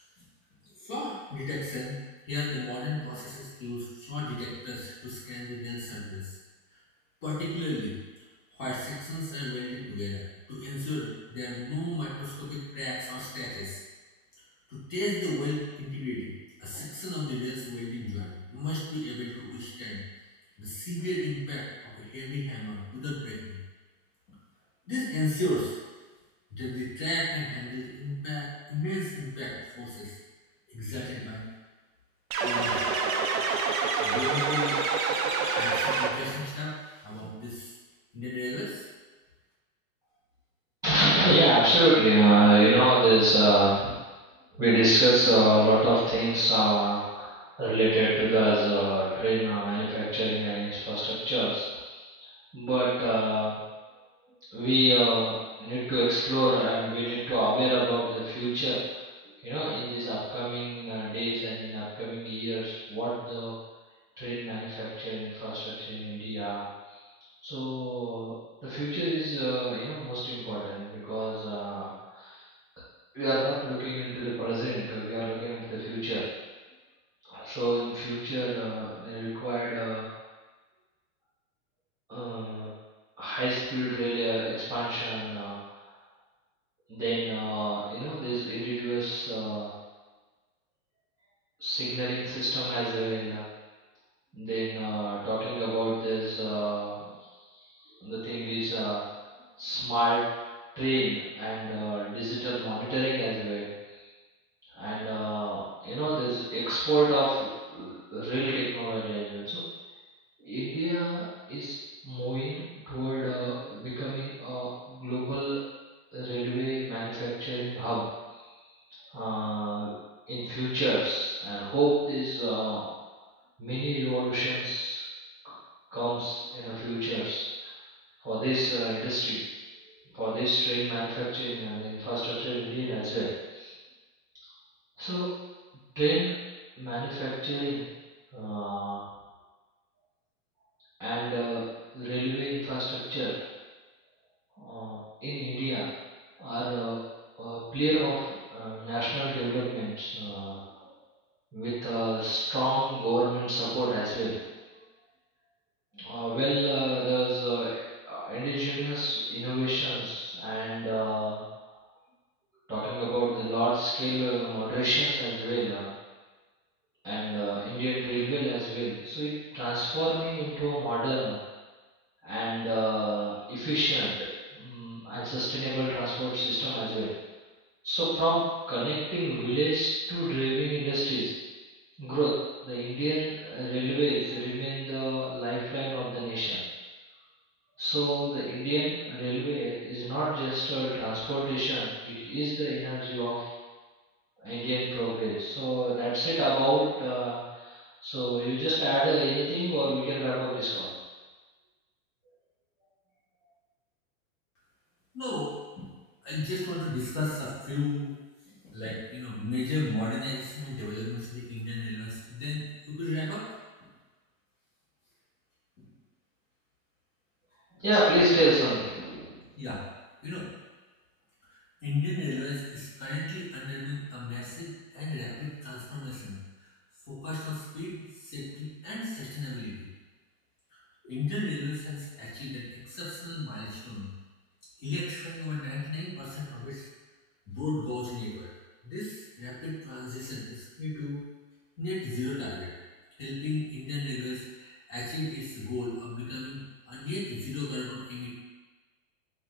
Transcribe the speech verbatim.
For detection, here the modern processes use smart detectors to scan the nail surface, particularly where sections are welded together, to ensure there are no microscopic cracks or scratches. To test the weld integrity, a section of the nail's welding joint must be able to withstand the severe impact of a heavy hammer without breaking. This ensures that the track can handle the impact, immense impact forces exerted by about this nail. Yeah, absolutely. Uh, you know, this uh, we discuss a lot of things uh, related to the uh, train uh, manufacturing and infrastructures, but uh, we uh, need to explore and we need to aware about the future. You know, in these upcoming uh, days and in upcoming years, what the train manufacture infrastructure in India. So the future is uh, you know most important because uh, we are not looking into the present, uh, we are looking into the future. So in future uh, they required uh, uh, high speed rail uh, expansion, uh, then uh, you know this introduce uh, signaling system as well. Then uh, talking about this uh, the thing is uh, smart train and uh, digital monitoring as well. And uh, you know there's export of uh, rail technology as well. So India is moving toward uh, becoming a global railway manufacturing hub uh, in futures, and hope these uh, many revolutions c- comes in the futures for this uh, industry, for this train manufacturing and infrastructure Indian as well. So train manufacturing uh, and uh, railway infrastructure uh, in India are uh, a player of uh, national developments uh, with uh, strong government support as well. Uh, well, uh, there's uh, uh, indigenous innovations and uh, talking about the large scale uh, moderations as well, uh, and uh, Indian railway as well. So it transforming into a modern and uh, efficient mm and sustainable transport system as well. So from connecting village to driving industries growth, the Indian uh, railways remain the lifeline of the nation. So the Indian railway is not just a transportation; it is the energy of Indian progress. So that's it about. Uh, so you just add uh, anything, or we can wrap up this call. No, I just want to discuss a few like you know major modernization and developments in the Indian railways. Then we could wrap up. Yeah, please tell something. Yeah, you know Indian Railways is currently undergoing a massive and rapid transformation focused on speed, safety, and sustainability. Indian Railways has achieved an exceptional milestone, electrifying over ninety-nine percent of its broad gauge network. This rapid transition is key to net zero target, helping Indian Railways achieve its goal of becoming a net zero carbon emitter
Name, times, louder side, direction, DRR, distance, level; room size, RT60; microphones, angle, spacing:
voice 1, 0.8-2.0 2.2-6.4 7.2-8.0 8.5-13.8 14.7-16.3 16.6-20.0 20.6-23.6 24.8-25.8 26.5-30.2 30.7-31.5 32.4-32.9 34.0-34.8 35.5-37.7 38.1-38.9 205.1-205.9 206.2-208.1 208.5-213.5 219.6-219.8 220.2-220.5 221.5-226.7 227.1-229.9 231.0-234.1 234.8-236.9 237.5-238.5 238.8-241.3 241.8-242.7 243.2-248.3, left 2 dB, 35° left, -8 dB, 1.3 m, -35 dB
sound 1, 32.3-36.5, right 5 dB, 75° right, 0.6 m, -27 dB
voice 2, 40.8-43.9 44.6-52.1 52.5-53.6 54.5-59.0 59.4-63.5 64.2-67.0 67.4-72.4 73.1-76.3 77.2-80.1 82.1-82.7 83.2-85.8 86.9-89.7 91.6-93.4 94.3-97.3 97.5-99.2 99.6-100.2 100.7-104.0 104.7-109.6 110.4-111.8 112.0-115.6 116.1-118.4 119.1-119.9 120.3-122.9 123.6-125.0 125.4-125.6 125.9-127.7 128.2-129.4 130.1-133.7 135.0-135.3 135.9-136.3 136.8-137.9 138.3-139.0 141.0-141.6 141.9-143.4 144.6-145.9 146.4-147.0 147.4-150.9 151.5-154.4 155.9-161.4 162.7-165.9 167.0-171.4 172.2-174.2 174.5-177.1 177.8-181.3 182.0-182.3 182.6-186.6 187.8-193.5 194.4-200.9 217.8-219.3, right 1 dB, 10° right, -12 dB, 1.2 m, -28 dB
5.8 x 2.4 x 2.4 m, 1.3 s
supercardioid pair, 160°, 41 cm